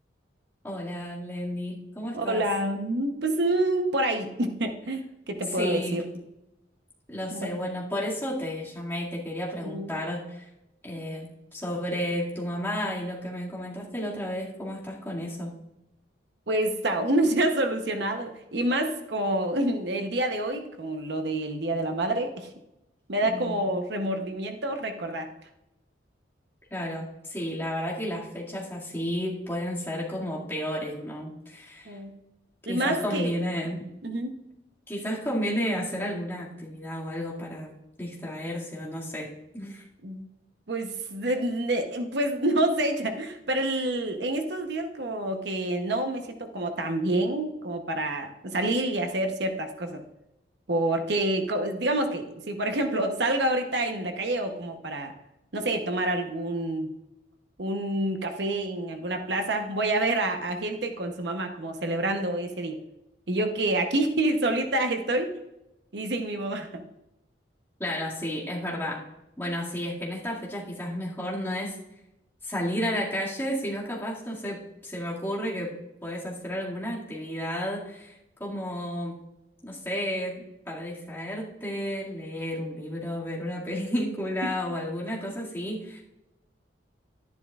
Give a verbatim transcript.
Hola, Lendy, ¿cómo estás? Hola, pues eh, por ahí. ¿Qué te puedo decir? Sí, lo sé. Bueno, Bueno, por eso te llamé y te quería preguntar eh, sobre tu mamá y lo que me comentaste la otra vez, ¿cómo estás con eso? pues aún no se ha solucionado. Y más como el día de hoy, como lo del Día de la Madre, me da como Mm, remordimiento recordar. claro, sí, la verdad que las fechas así pueden ser como peores, ¿no? Mm. Y Quizás más que, conviene, ujú, quizás conviene hacer alguna actividad o algo para distraerse o no sé. pues, de- de- pues no sé, ya, pero el- en estos días como que no me siento como tan bien como para salir y hacer ciertas cosas. Porque, co- digamos que si por ejemplo salgo ahorita en la calle o como para, no sé, tomar algún un café en alguna plaza, voy a ver a, a gente con su mamá como celebrando ese día. Y yo que aquí solita estoy y sin mi mamá. Claro, sí, es verdad. Bueno, sí, es que en estas fechas quizás mejor no es salir a la calle, sino capaz, no sé, se me ocurre que puedes hacer alguna actividad como, no sé, para distraerte, leer un libro, ver una película o alguna cosa así.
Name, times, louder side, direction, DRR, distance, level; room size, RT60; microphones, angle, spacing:
voice 1, 0.6-2.5 5.5-6.0 7.1-10.5 10.8-15.5 23.2-23.6 26.7-32.0 32.7-33.8 34.9-37.7 38.0-39.3 39.5-39.8 67.8-69.0 69.4-71.8 72.4-75.7 76.0-79.2 79.6-86.0, equal, 10° left, -5 dB, 2.1 m, -32 dB
voice 2, 2.1-6.0 7.3-7.5 9.6-10.0 16.5-22.5 23.1-25.3 31.9-32.2 32.7-33.3 34.0-34.3 40.0-40.3 40.7-50.0 50.7-55.1 55.5-56.9 57.6-62.8 63.3-65.4 65.9-66.8 84.4-84.5, right 1 dB, 65° right, 6 dB, 0.9 m, -27 dB
11.5 x 10.5 x 2.4 m, 0.91 s
head